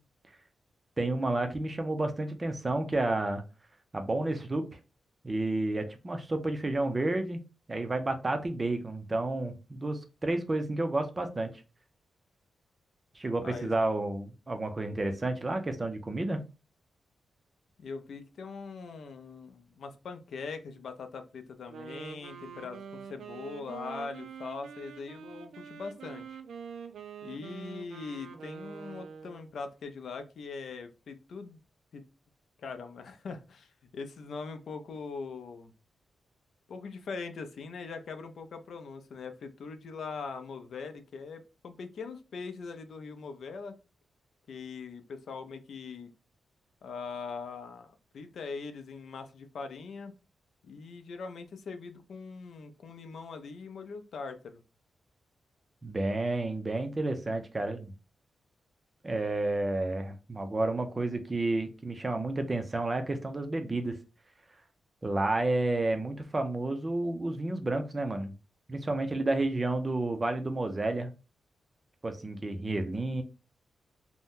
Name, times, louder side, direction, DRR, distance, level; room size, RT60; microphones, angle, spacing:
voice 1, 1.0-3.4 3.9-4.8 5.2-7.4 7.7-11.5 13.2-16.4 55.8-57.9 59.0-64.0 65.0-68.3 68.7-71.1 72.0-73.2, right 2 dB, 20° right, 6 dB, 0.4 m, -31 dB
voice 2, 13.4-13.7 17.8-26.4 27.2-31.6 31.9-32.0 32.6-35.7 36.7-43.7 44.5-46.1 46.8-47.9 48.1-50.1 50.6-54.6, left 4 dB, 65° left, 7 dB, 0.4 m, -41 dB
Wind instrument woodwind instrument, 21.6-29.5, right 6 dB, 85° right, 0.4 m, -45 dB
2.7 x 2.1 x 3.5 m, 0.31 s
wide cardioid pair, 155°, 0 cm